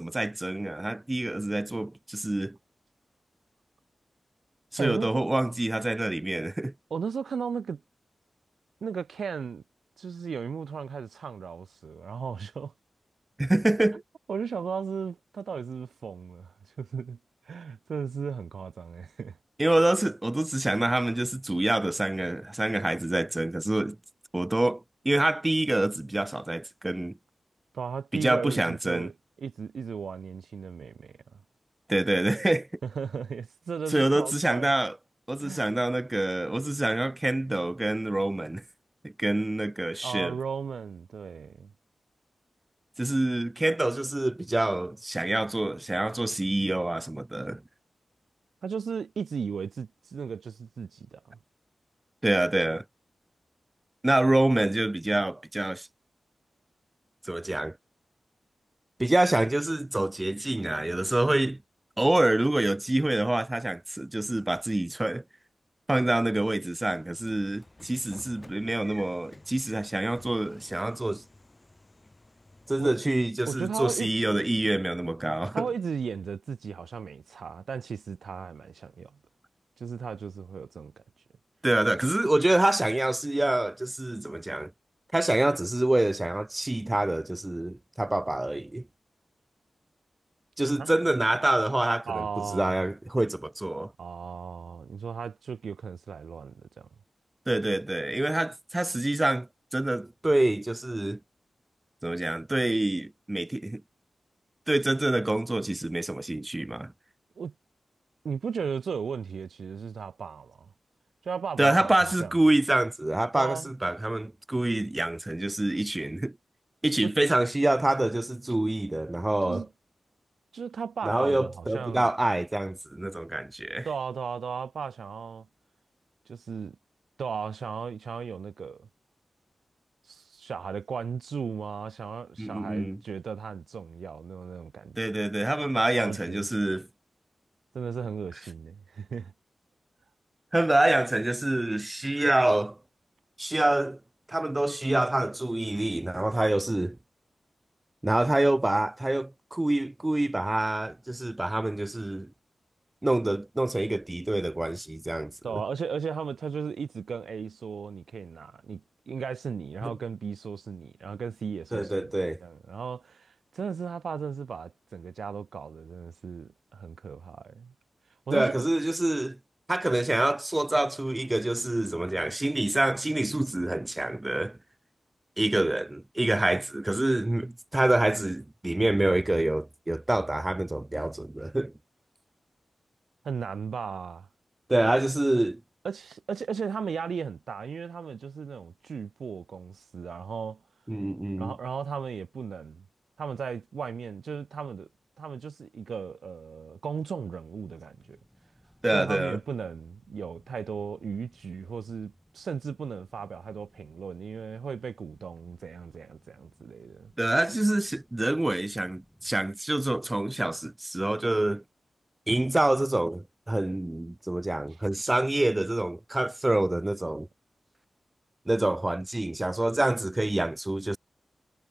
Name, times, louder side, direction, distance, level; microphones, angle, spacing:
voice 1, 0.0-2.6 4.7-6.7 13.4-14.0 19.6-24.0 24.3-27.2 28.1-29.1 31.9-32.7 33.9-34.9 35.3-38.6 39.0-40.4 43.0-47.6 52.2-52.8 54.0-55.9 57.2-57.8 59.0-61.6 62.0-65.2 65.9-71.2 72.7-75.7 81.6-84.7 85.1-88.9 90.6-92.3 92.5-93.9 97.5-101.2 102.0-103.8 104.7-106.9 111.6-116.4 116.8-119.7 121.0-123.9 132.4-133.0 135.0-136.9 140.5-142.8 143.4-144.0 144.3-147.0 148.0-152.3 153.0-155.6 159.8-159.9 161.7-162.4 168.3-169.4 169.7-174.6 175.4-181.7 184.7-185.6 190.9-191.6 198.8-199.4 207.2-211.6 212.3-217.3 218.5-221.0, right 1 dB, 20° right, 0.5 m, -26 dB
voice 2, 4.8-5.3 6.9-7.8 8.8-9.6 10.0-12.7 14.3-17.2 17.5-19.4 27.7-29.1 29.4-31.2 32.8-34.7 35.4-35.6 40.0-41.7 48.6-51.4 72.8-72.9 73.5-74.1 75.5-79.2 79.8-81.0 90.8-90.9 92.1-92.8 94.0-96.9 107.4-107.5 108.2-110.7 111.2-111.9 112.2-112.3 113.3-113.7 117.0-117.1 119.5-119.7 120.5-122.1 123.8-125.5 126.3-126.8 127.2-128.9 130.1-135.0 136.0-136.4 137.7-139.3 155.4-162.1 162.4-167.7 168.3-168.6 183.2-184.3 185.8-190.6 191.4-192.8 193.2-194.9 195.2-198.2 198.9-207.1, right 6 dB, 90° right, 0.5 m, -36 dB
Train / Sliding door, 66.7-73.3, left 2 dB, 25° left, 2.2 m, -53 dB
sound 1, 197.5-209.4, equal, ahead, 4.7 m, -63 dB
cardioid pair, 60°, 0 cm